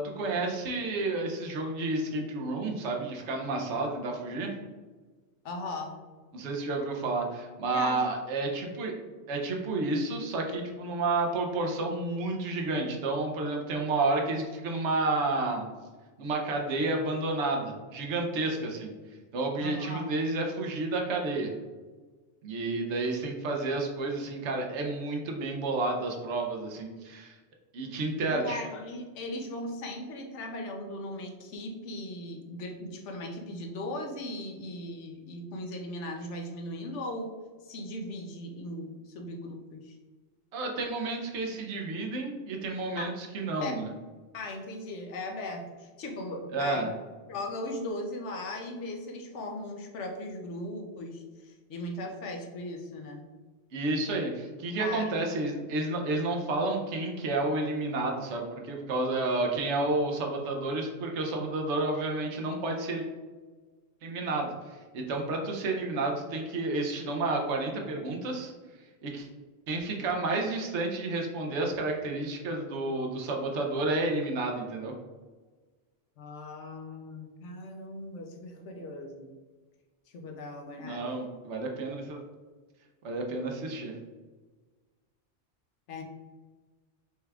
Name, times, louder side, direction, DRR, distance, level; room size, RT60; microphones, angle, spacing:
voice 1, 0.0-4.5 6.3-8.9 9.3-15.7 16.2-18.9 19.3-21.5 22.4-27.4 27.7-28.6 40.5-43.9 46.5-46.9 53.7-63.0 64.0-68.5 69.0-69.3 69.7-74.9 80.8-82.2 83.0-83.9, right 2 dB, 75° right, 1 dB, 1.0 m, -30 dB
voice 2, 5.4-6.0 7.7-8.1 10.7-11.0 19.6-20.1 28.3-37.3 37.6-39.9 43.0-43.1 43.6-43.8 44.3-46.9 47.3-53.2 54.8-55.1 76.2-79.3 80.1-81.3 85.9-86.0, left 1 dB, 90° left, 2 dB, 1.1 m, -38 dB
5.9 x 2.3 x 3.4 m, 1.3 s
omnidirectional pair, 1.2 m